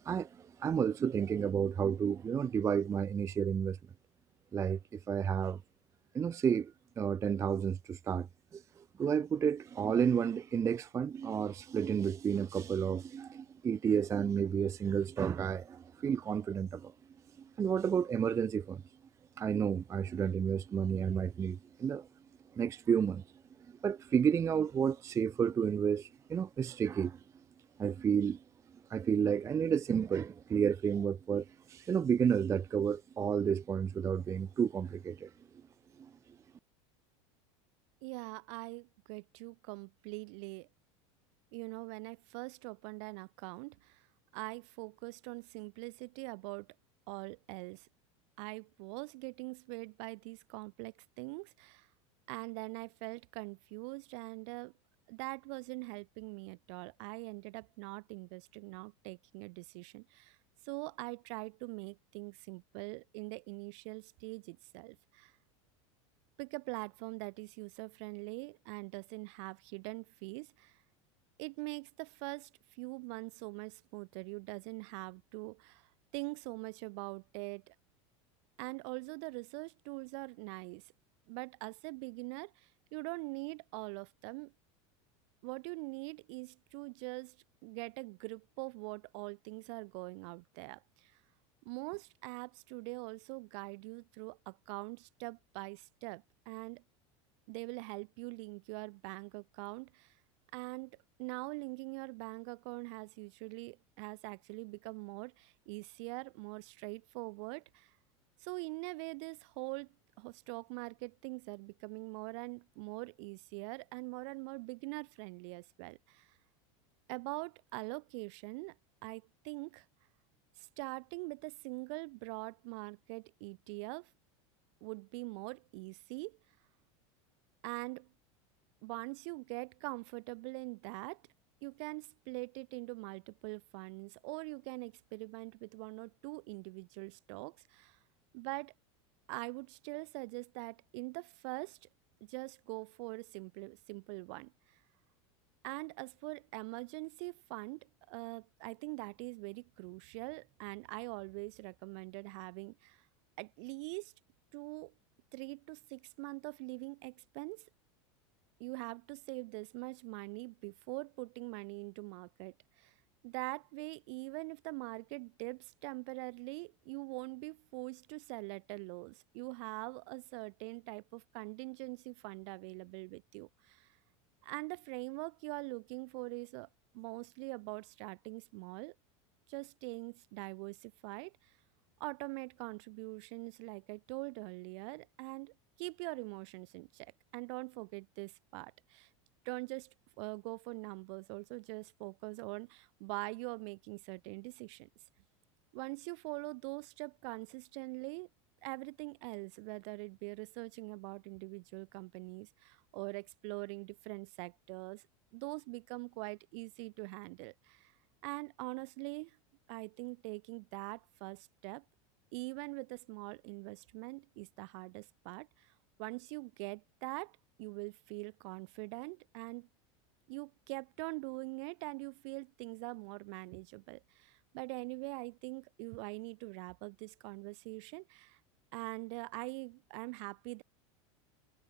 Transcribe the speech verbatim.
I I'm also thinking about how to you know divide my initial investment. Like if I have you know say uh, ten thousands to start, do I put it all in one index fund or split in between a couple of E T Fs and maybe a single stock I feel confident about? And what about emergency funds? I know I shouldn't invest money I might need in the next few months, but figuring out what's safer to invest, you know, is tricky. I feel I feel like I need a simple, clear framework for you know beginners that cover all these points without being too complicated. Yeah, I get you completely. You know, when I first opened an account, I focused on simplicity about all else. I was getting swayed by these complex things, and then I felt confused, and uh, that wasn't helping me at all. I ended up not investing, not taking a decision. So I tried to make things simple in the initial stage itself. Pick a platform that is user friendly and doesn't have hidden fees. It makes the first few months so much smoother. You doesn't have to think so much about it. And also the research tools are nice, but as a beginner you don't need all of them. What you need is to just get a grip of what all things are going out there. Most apps today also guide you through account step by step, and they will help you link your bank account. And now linking your bank account has usually has actually become more easier, more straightforward. So in a way this whole whole stock market things are becoming more and more easier and more and more beginner friendly as well. About allocation, I think starting with a single broad market E T F would be more easy, and once you get comfortable in that, you can split it into multiple funds, or you can experiment with one or two individual stocks. But I would still suggest that in the first, just go for a simple simple one. And as for emergency fund, uh, I think that is very crucial, and I always recommended having at least two three to six month of living expense. You have to save this much money before putting money into market. That way, even if the market dips temporarily, you won't be forced to sell at a loss. You have a certain type of contingency fund available with you. And the framework you are looking for is uh, mostly about starting small, just staying s- diversified, automate contributions like I told earlier, and keep your emotions in check. And don't forget this part, don't just uh, go for numbers, also just focus on why you are making certain decisions. Once you follow those steps consistently, everything else, whether it be researching about individual companies or exploring different sectors, those become quite easy to handle. And honestly, I think taking that first step, even with a small investment, is the hardest part. Once you get that, you will feel confident, and you kept on doing it and you feel things are more manageable. But anyway, I think you, I need to wrap up this conversation, and uh, I am happy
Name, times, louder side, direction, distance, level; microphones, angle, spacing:
voice 1, 0.0-3.8 4.5-5.6 6.1-6.7 7.0-8.3 8.5-16.9 17.4-18.8 19.4-22.1 22.5-23.2 23.8-27.2 27.8-28.4 28.9-35.3 36.0-36.1, right 7 dB, 20° right, 0.4 m, -31 dB
voice 2, 38.0-40.7 41.5-44.1 44.3-46.7 47.1-47.9 48.4-51.9 52.3-54.7 55.1-60.4 60.6-65.3 66.4-70.8 71.4-75.9 76.1-77.7 78.6-80.9 81.3-84.5 85.4-87.4 87.6-91.1 91.7-96.8 97.5-100.1 100.5-107.9 108.4-109.9 110.2-116.3 117.1-118.7 119.0-119.9 120.6-124.1 124.8-126.4 127.6-128.1 128.8-131.2 131.6-138.0 138.3-138.7 139.3-141.9 142.2-144.5 145.6-153.0 153.4-154.1 154.5-154.9 155.3-157.7 158.6-162.9 163.2-173.9 174.4-176.7 176.9-178.9 179.5-181.5 182.0-189.1 189.5-194.9 195.7-198.3 198.6-205.0 205.3-207.9 208.2-209.4 209.7-211.8 212.3-215.7 216.0-219.7 220.3-228.4 228.7-230.6, right 30 dB, 65° right, 2.2 m, -43 dB
supercardioid pair, 120°, 16 cm